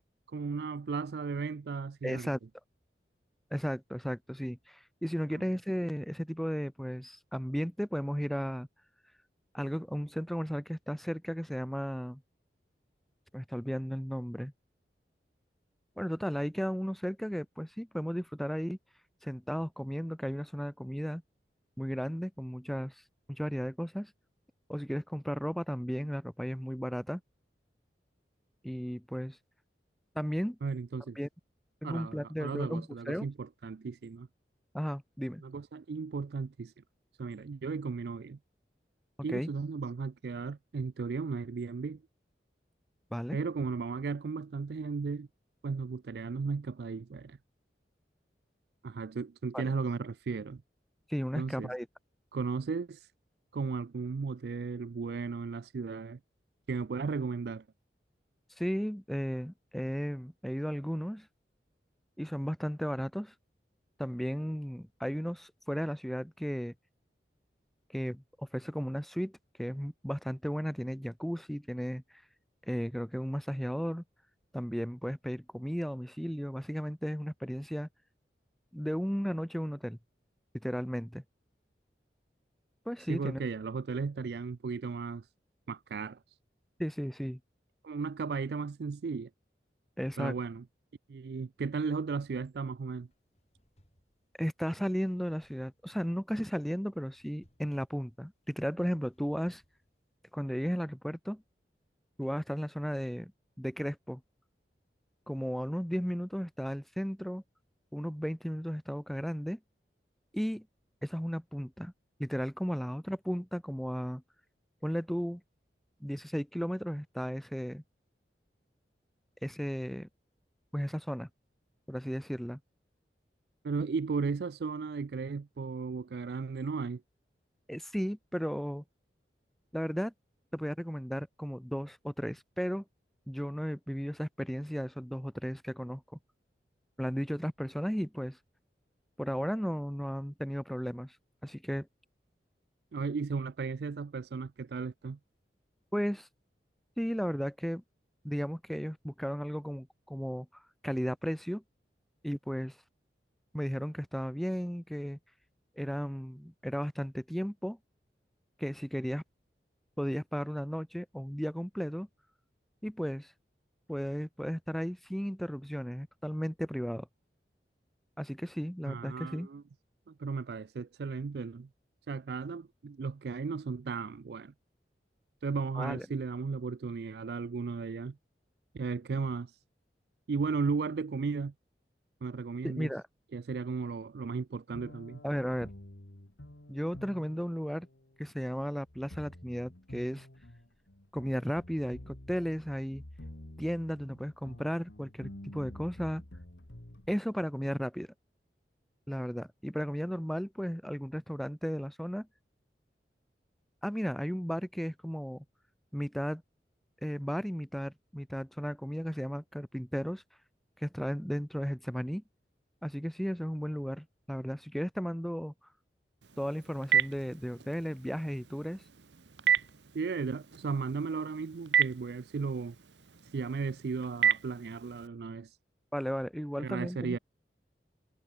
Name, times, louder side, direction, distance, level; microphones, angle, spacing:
voice 1, 0.3-2.3 5.3-5.4 30.6-31.2 31.8-34.3 35.4-36.7 37.2-38.4 39.2-42.0 43.3-45.3 45.6-47.4 48.8-50.6 51.4-51.7 52.3-53.1 53.5-56.2 56.7-57.6 83.1-85.3 85.7-86.2 87.8-89.3 90.2-90.6 91.1-93.1 123.6-127.0 142.9-145.2 168.9-169.6 170.1-171.7 172.1-174.5 175.4-178.2 178.7-179.6 180.3-181.5 182.2-182.9 183.3-185.2 219.9-222.8 223.2-225.6 226.6-227.2, right 4 dB, 65° right, 0.4 m, -35 dB
voice 2, 2.0-2.4 3.5-8.7 9.5-12.2 13.3-14.5 16.0-18.8 19.2-21.2 21.8-23.0 23.3-24.1 24.7-27.2 28.6-29.4 30.1-30.6 31.2-31.3 31.8-33.3 34.7-35.4 39.3-39.5 43.1-43.4 49.5-49.7 51.1-51.9 58.6-61.3 62.2-63.3 64.0-66.7 67.9-69.3 69.6-72.2 72.7-74.0 74.5-77.9 78.7-80.0 80.6-81.2 82.9-83.4 86.8-87.4 90.0-90.4 94.4-99.6 100.3-101.4 102.2-103.3 103.6-104.2 105.3-107.4 107.9-109.6 110.3-110.7 111.0-111.9 112.2-114.2 114.8-115.4 116.0-117.8 119.4-120.1 120.7-121.3 121.9-122.6 127.7-128.8 129.7-130.1 130.5-132.8 133.3-136.0 137.0-138.4 139.2-141.2 141.4-141.9 145.9-146.3 147.0-147.8 148.2-151.6 152.2-152.8 153.5-155.2 155.8-157.8 158.6-159.2 160.0-162.1 162.8-163.3 163.9-167.1 168.2-169.5 175.8-176.1 182.6-183.0 185.2-185.7 186.7-187.9 188.2-190.3 191.1-193.0 193.6-196.2 197.1-198.1 199.1-202.3 203.8-205.4 205.9-206.4 207.0-210.2 210.8-212.2 212.8-215.5 216.4-218.8 225.9-227.2, equal, ahead, 0.7 m, -35 dB
sound 1, 92.8-100.1, equal, 35° left, 7.3 m, -72 dB
sound 2, 184.7-197.2, left 1 dB, 85° left, 2.2 m, -49 dB
Telephone, 216.2-225.1, right 8 dB, 85° right, 1.0 m, -33 dB
head